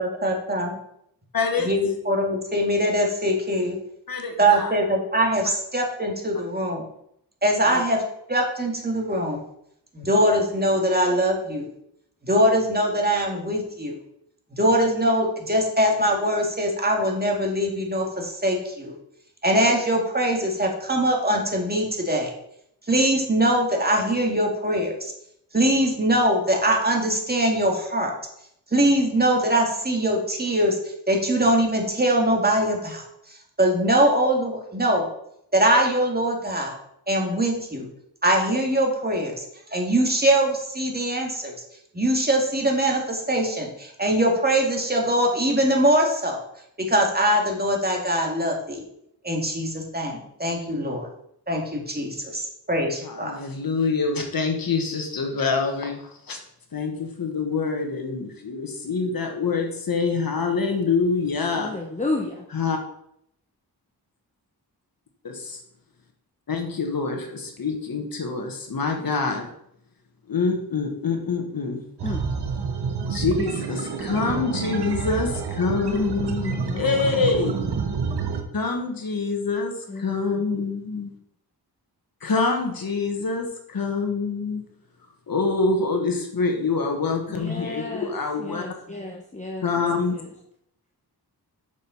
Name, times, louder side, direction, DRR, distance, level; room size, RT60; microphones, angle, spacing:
voice 1, 0.0-0.7 1.7-3.8 4.4-6.8 7.4-8.0 8.3-9.4 9.9-11.7 12.2-14.0 14.5-18.9 19.4-22.3 22.9-25.1 25.5-28.1 28.7-30.8 31.1-33.1 33.6-35.0 35.5-36.7 37.1-37.9 38.2-39.4 39.7-41.5 41.9-46.4 46.8-48.8 49.2-51.1 51.5-53.4, right 1 dB, 25° right, 0 dB, 2.0 m, -22 dB
voice 2, 1.3-1.7 4.1-4.8 7.6-7.8 53.0-56.0 56.3-56.4 56.7-61.7 62.5-62.8 65.2-65.6 66.5-69.5 70.3-71.8 73.1-77.6 78.5-81.1 82.2-84.6 85.3-88.6 89.6-90.2, left 4 dB, 60° left, 3 dB, 1.5 m, -26 dB
voice 3, 61.6-62.4 72.0-72.2 75.8-77.3 79.9-80.2 87.3-88.1 88.4-90.3, left 2 dB, 20° left, 0 dB, 1.1 m, -33 dB
sound 1, 72.0-78.4, right 5 dB, 85° right, 1.1 m, -28 dB
6.8 x 5.1 x 5.5 m, 0.74 s
wide cardioid pair, 75°, 39 cm